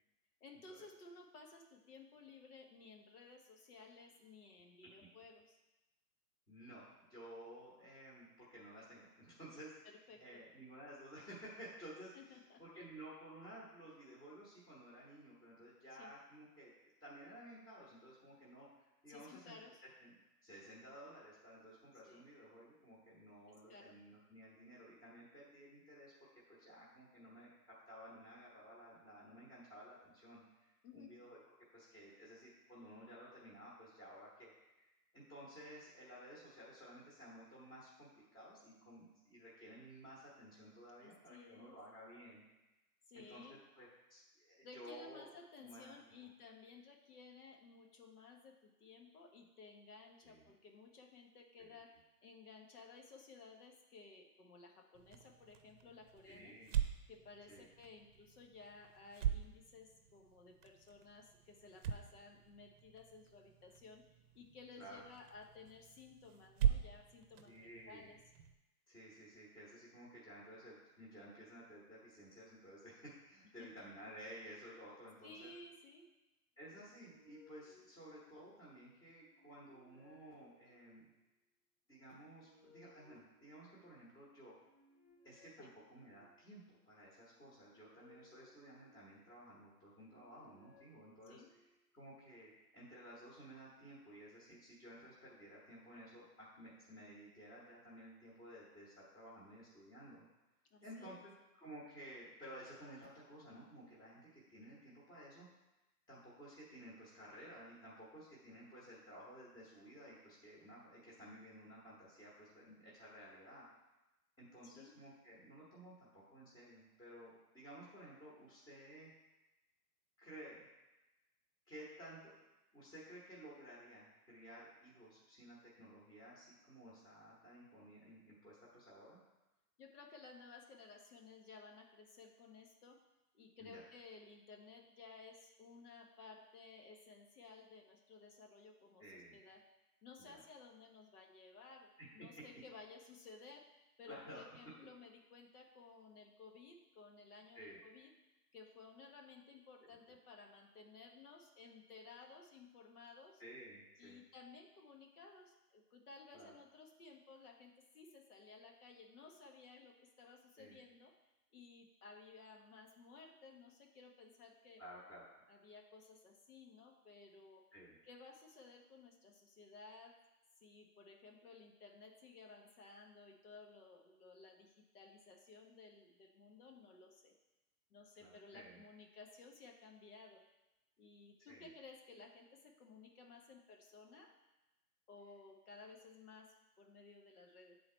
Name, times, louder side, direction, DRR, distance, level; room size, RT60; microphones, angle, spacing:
voice 1, 0.4-5.6 9.8-10.4 12.1-12.9 15.9-16.1 19.1-19.8 22.0-22.3 23.7-24.0 30.8-31.2 41.0-41.8 43.1-43.6 44.6-56.5 57.1-64.1 64.3-68.2 73.6-73.7 75.2-76.1 85.6-85.7 91.3-91.5 99.4-99.5 100.7-101.2 114.6-115.0 129.8-133.0 133.3-139.6 140.0-143.7 144.0-148.1 148.5-153.4 154.0-161.1 161.5-164.8 165.5-167.6 168.0-170.2 170.6-177.3 177.9-180.4 181.0-184.3 185.1-187.8, left 4 dB, 70° left, 2 dB, 1.4 m, -57 dB
voice 2, 6.5-9.7 10.2-16.7 17.0-19.6 19.8-20.1 20.4-26.1 26.5-31.4 31.7-42.4 43.1-45.3 45.6-45.9 50.2-50.5 51.6-51.8 56.2-56.8 57.5-57.6 64.8-65.0 67.4-68.1 68.9-75.5 76.6-81.0 81.9-84.6 85.2-91.4 91.9-100.2 100.8-105.5 106.1-113.7 114.4-119.1 120.2-120.7 121.7-122.3 122.7-129.2 133.6-133.8 139.0-139.4 140.2-140.4 142.0-142.4 144.1-144.4 147.5-147.8 149.8-150.0 153.4-154.2 156.3-156.5 160.6-160.8 164.8-165.2 167.7-168.0 178.2-178.8 181.5-181.7, equal, 10° left, -6 dB, 1.2 m, -55 dB
sound 1, 54.9-68.5, right 9 dB, 55° right, 0.7 m, -42 dB
sound 2, 76.6-78.7 79.2-81.2 81.9-84.1 84.5-86.6 87.3-89.4 89.9-91.9, left 3 dB, 85° left, 2.3 m, -68 dB
8.5 x 3.9 x 4.4 m, 1.0 s
hypercardioid pair, 145°, 47 cm